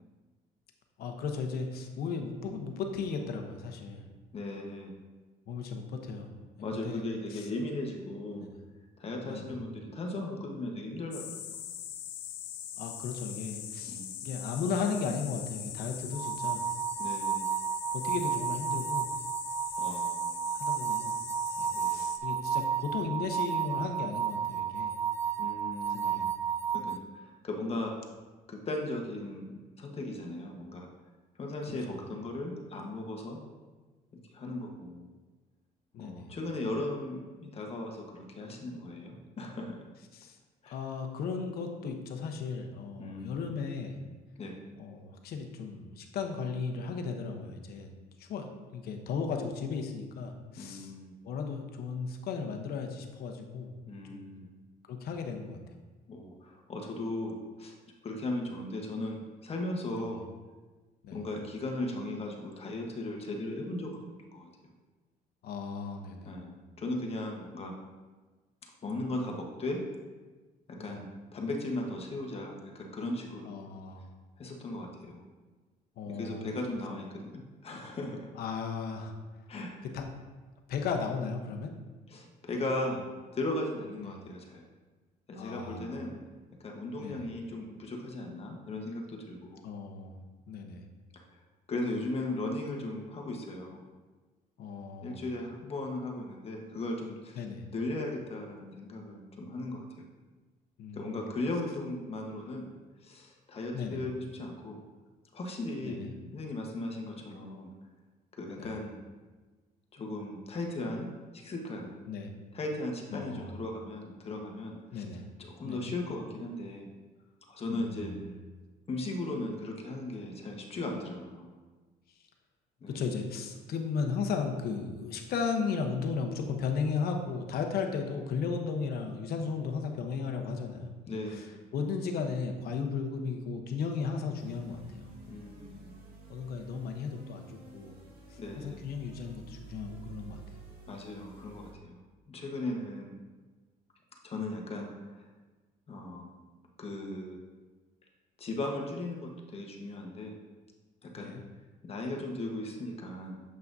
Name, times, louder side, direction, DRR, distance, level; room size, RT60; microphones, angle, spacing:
voice 1, 1.0-4.1 5.5-6.3 6.7-7.0 7.3-7.5 8.4-8.5 9.2-9.5 12.8-16.7 17.0-17.2 17.9-19.1 19.9-20.0 20.5-21.1 21.6-24.9 25.9-26.3 31.7-31.8 35.9-36.3 40.1-40.4 40.7-44.0 44.8-47.9 48.2-50.9 51.2-53.7 54.1-54.2 54.9-55.6 59.9-60.2 61.0-61.2 65.4-66.3 70.8-71.0 73.4-74.1 76.0-76.5 78.4-79.1 79.9-80.1 80.7-81.7 84.0-84.2 85.4-86.0 87.0-87.3 89.6-90.2 90.5-90.8 94.6-95.2 97.4-97.6 100.8-101.2 103.7-104.0 105.8-106.1 108.5-108.8 112.1-112.3 113.1-113.5 114.9-115.2 115.6-115.9 117.7-118.3 122.9-131.5 131.7-135.1 136.3-138.0 138.3-140.4 151.2-151.4, left 5 dB, 65° left, 4 dB, 0.9 m, -35 dB
voice 2, 4.3-5.0 6.6-8.5 9.0-11.8 13.9-14.1 17.0-17.5 19.8-20.3 21.7-22.0 25.4-26.2 26.7-28.0 28.5-30.9 31.4-33.4 34.3-35.1 36.0-39.8 40.6-40.8 43.0-43.4 44.4-44.6 50.6-51.1 53.9-54.5 56.1-57.7 58.0-60.2 61.1-64.5 66.2-67.7 68.8-69.8 70.7-71.1 71.3-73.7 74.4-75.3 76.0-78.2 79.5-79.7 82.1-83.0 83.3-84.6 85.3-86.1 86.6-89.6 91.7-93.8 95.0-100.0 100.9-102.7 103.0-104.8 105.3-107.7 108.4-109.0 109.9-111.9 112.5-115.0 115.4-116.9 117.5-118.1 118.9-121.5 122.8-123.0 131.1-131.6 135.3-135.9 138.4-138.9 140.9-142.0 142.3-143.2 144.2-144.9 145.9-146.3 146.8-147.4 148.4-150.3 151.0-151.4 151.8-153.4, left 2 dB, 35° left, 1 dB, 1.2 m, -37 dB
sound 1, 11.1-22.2, left 10 dB, 90° left, 0.5 m, -41 dB
sound 2, 16.1-27.0, right 8 dB, 15° right, 0.3 m, -32 dB
sound 3, 134.3-141.7, right 3 dB, 70° right, 1.9 m, -51 dB
7.6 x 5.7 x 2.7 m, 1.3 s
cardioid pair, 110°, 17 cm